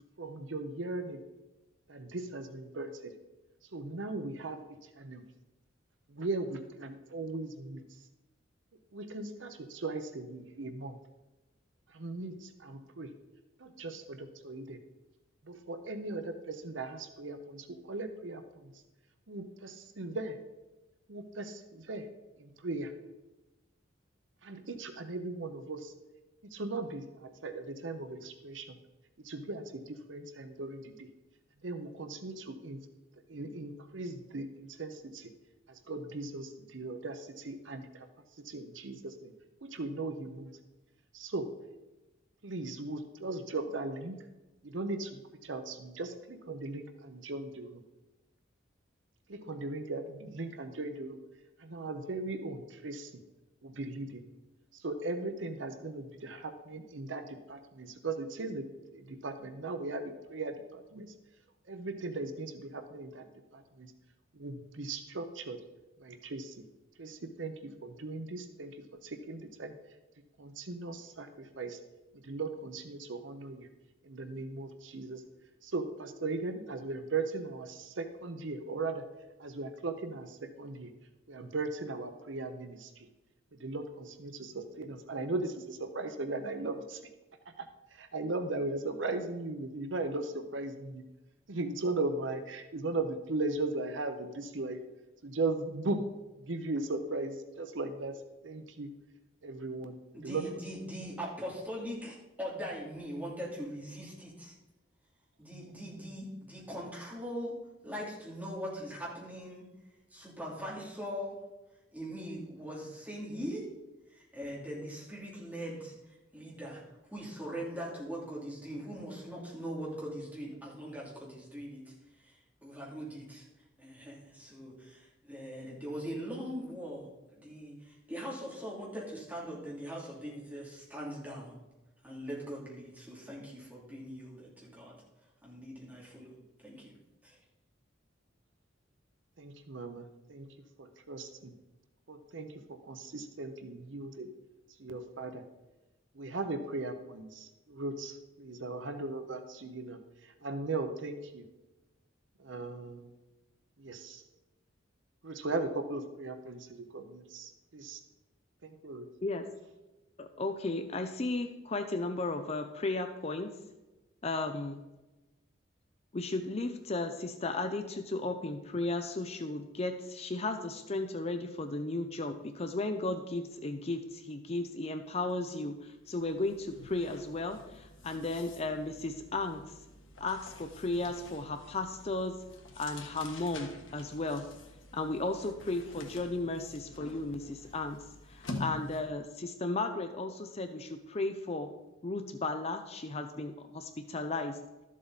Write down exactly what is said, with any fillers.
from your yearning that this has been birthed. So now we have a channel where we can always meet. We can start with twice a week, a month, and meet and pray, not just for Doctor Eden, but for any other person that has prayer points, who collect prayer points, who persevere, who persevere in prayer. And each and every one of us, it will not be at the time of expression, it will be at a different time during the day. And then we'll continue to in, in, increase the intensity as God gives us the audacity and the capacity in Jesus' name, which we know He would. So, please, we'll just drop that link. You don't need to reach out to me. Just click on the link and join the room. Click on the link and join the room. And our very own Tracy will be leading. So everything that's going to be happening in that department, because it is the department, now we have a prayer department. Everything that is going to be happening in that department will be structured by Tracy. Tracy, thank you for doing this. Thank you for taking the time, the continuous sacrifice. May the Lord continue to honor you in the name of Jesus. So, Pastor Eden, as we are birthing our second year, or rather, as we are clocking our second year, we are birthing our prayer ministry. May the Lord continue to sustain us. And I know this is a surprise for you, and I love it. I love that we are surprising you. You know, I love surprising you. It's one of my, it's one of the pleasures I have in this life, to just boom, give you a surprise, just like that. Thank you, everyone. The, the, the, the apostolic order in me wanted to resist it. The, the, the, the control likes to know what is happening. Supervisor in me was saying, he, and then the spirit-led leader who is surrendered to what God is doing, who must not know what God is doing as long as God is doing it, overrode it. Uh-huh. So uh, there was a long war. The, the house of Saul wanted to stand up, then the house of David said, stand down and let God lead. So thank you for being yielded to God and leading. I follow. Thank you. Thank you, Mama. Thank you for trusting. Oh, thank you for consistently yielding to your Father. We have a prayer point. Ruth, please, I'll hand over back to you now. And Mel, thank you. Um, yes. Ruth, we have a couple of prayer points in the comments. Please, thank you, Ruth. Yes. Okay, I see quite a number of uh, prayer points. Um, we should lift uh, Sister Adi Tutu up in prayer so she would get, she has the strength already for the new job, because when God gives a gift, He gives, He empowers you. So we're going to pray as well. And then uh, Missus Angst asks for prayers for her pastors and her mom as well. And we also pray for journey mercies for you, Missus Angst. And uh, Sister Margaret also said we should pray for Ruth Bala. She has been hospitalized.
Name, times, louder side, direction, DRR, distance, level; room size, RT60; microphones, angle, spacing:
voice 1, 0.2-1.2 1.9-3.1 3.7-4.6 5.0-5.2 6.1-7.8 8.9-11.0 11.9-13.1 13.6-14.8 15.5-18.7 19.3-20.3 21.1-22.0 22.4-22.9 24.4-25.9 26.5-28.8 29.2-31.1 31.6-32.8 33.3-35.3 35.7-38.1 38.4-39.3 39.6-40.5 41.1-41.5 42.4-44.2 44.6-47.8 49.3-51.2 51.6-53.1 53.6-54.2 54.7-58.7 58.9-61.1 61.7-63.2 63.5-63.9 64.3-65.6 66.0-66.5 67.0-68.7 69.0-69.7 70.4-71.8 72.2-73.7 74.0-75.2 75.6-79.0 79.4-80.9 81.3-82.9 83.6-87.0 87.6-87.7 87.9-91.0 91.5-94.8 95.2-96.1 96.4-98.1 98.4-98.9 99.4-100.0 100.2-100.5 139.4-140.5 140.8-141.5 142.1-144.3 144.8-145.4 146.2-150.0 150.4-151.4 152.4-153.1 153.8-154.2 155.2-158.0 158.8-159.0, right 3 dB, 75° right, 8 dB, 0.8 m, -38 dB
voice 2, 100.1-104.5 105.4-107.6 107.8-109.7 110.1-111.4 111.9-113.7 114.1-115.9 116.3-116.8 117.1-121.9 122.2-122.3 122.6-123.4 123.8-131.6 132.0-135.0 135.4-136.9 137.2-137.4, equal, 10° right, -5 dB, 2.8 m, -41 dB
voice 3, 160.2-163.5 164.2-164.8 166.1-179.7 180.2-182.3 182.8-184.4 184.9-188.0 188.3-191.7 192.0-194.6, left 2 dB, 35° left, 7 dB, 0.6 m, -35 dB
sound 1, 175.3-175.5 175.8-189.2, left 2 dB, 90° left, 1.5 m, -48 dB
13.0 x 7.4 x 4.1 m, 1.0 s
head